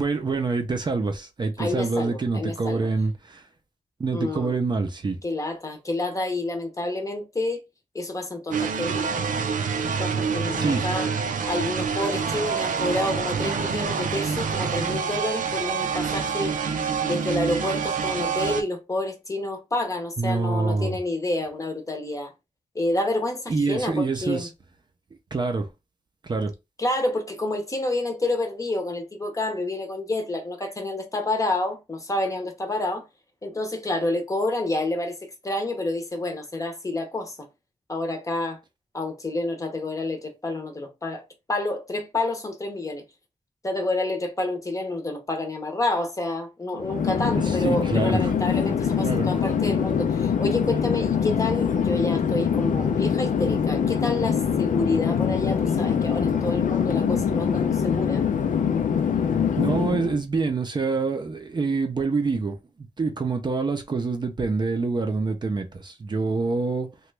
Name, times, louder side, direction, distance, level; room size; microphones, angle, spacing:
voice 1, 0.0-3.4 4.0-5.2 10.5-10.8 20.2-21.0 23.5-24.5 25.3-25.7 26.2-26.5 47.5-48.3 49.0-49.3 59.6-62.6 63.0-66.9, right 3 dB, 35° right, 0.5 m, -26 dB
voice 2, 1.6-2.9 4.1-4.5 5.2-7.6 7.9-9.3 9.8-11.1 11.5-16.8 17.0-22.3 22.7-24.5 26.8-33.0 33.4-37.5 37.9-38.6 38.9-41.2 41.5-43.0 43.6-58.2, left 2 dB, 25° left, 0.7 m, -29 dB
sound 1, 8.5-18.6, right 6 dB, 90° right, 0.5 m, -27 dB
Chatter / Fixed-wing aircraft airplane, 46.8-60.2, left 7 dB, 85° left, 0.5 m, -24 dB
2.9 x 2.2 x 3.2 m
wide cardioid pair, 145°, 13 cm